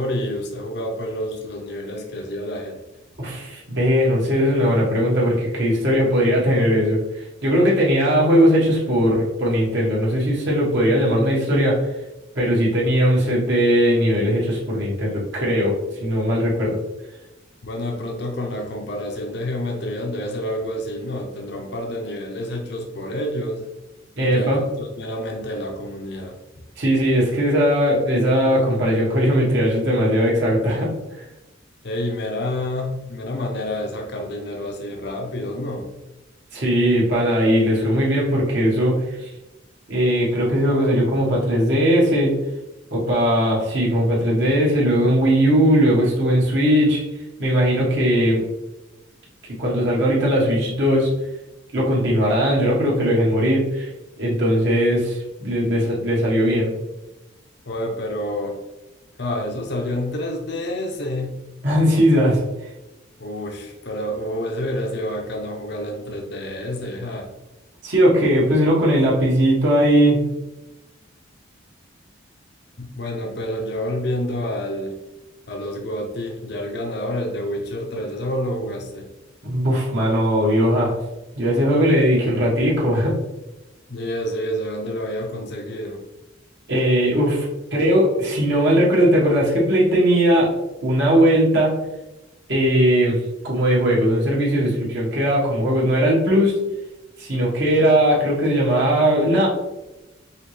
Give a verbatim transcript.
¿Y usted ha jugado por los, los niveles que hacía la gente? Ve, no sé, esa es una buena pregunta porque qué historia podría tener eso. Yo creo que tenía juegos hechos por, por Nintendo, no sé si se lo podría llamar una historia, pero sí tenía un set de niveles hechos por Nintendo, creo, si no mal recuerdo. Bueno, de pronto con la comparación de geometrías debe ser algo así, ¿no? Tendrá un par de niveles hechos por ellos, Epa. otros meramente de la comunidad. Sí, sí, es que esa, esa comparación con geometría es demasiado exacta. Ey, mera, mera manera de sacar dinero así rápido, ¿no? Sí, para, y les fue muy bien porque eso, eh, creo que ese juego salió como para tres D S, o para, sí, como para tres D S, luego en Wii U, luego estuvo en Switch. Me imagino que, que cuando salga ahorita la Switch dos lo continuarán, yo no creo que lo dejen morir, entonces les, les- les salió bien. Oye, pero... Ah, eso salió en tres D S. Sí, ¿sabes? Uy, pero uh, ese hubiera sido bacano jugar en tres D S, ja. Sí, o que pues uno con el lapicito ahí. Bueno, pero ya volviendo al, a los GOTY, ya el ganador es The Witcher tres, ¿eso vos lo jugaste? Uf, mano, vieja. Yo a ese juego le dediqué un ratico. Sí, sí, eso, ¿dónde lo había conseguido? Eh, uf, creo, si no mal recuerdo, ¿te acordás que Play tenía una vuelta eh, como de juegos, un servicio de suscripción que daba como juegos? No era el Plus, sino que era, creo que se llamaba, no,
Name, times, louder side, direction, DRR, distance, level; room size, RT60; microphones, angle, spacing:
voice 1, 0.0-2.8 17.6-23.6 24.2-26.4 31.8-35.9 57.7-58.6 59.2-61.4 63.2-67.3 72.8-75.0 75.5-79.1 83.9-86.0, left 1 dB, 55° left, 1 dB, 0.7 m, -28 dB
voice 2, 3.2-7.0 7.4-11.8 12.3-16.8 24.2-24.6 26.8-30.9 36.5-39.3 39.9-42.3 42.9-47.0 47.4-48.4 49.6-51.1 51.7-53.9 54.2-56.7 61.6-62.4 67.8-70.2 79.4-81.0 81.3-83.2 86.7-87.4 87.7-90.5 90.8-91.7 92.5-96.5 97.2-99.5, equal, 60° right, -5 dB, 1.3 m, -19 dB
5.6 x 2.8 x 3.1 m, 1.0 s
head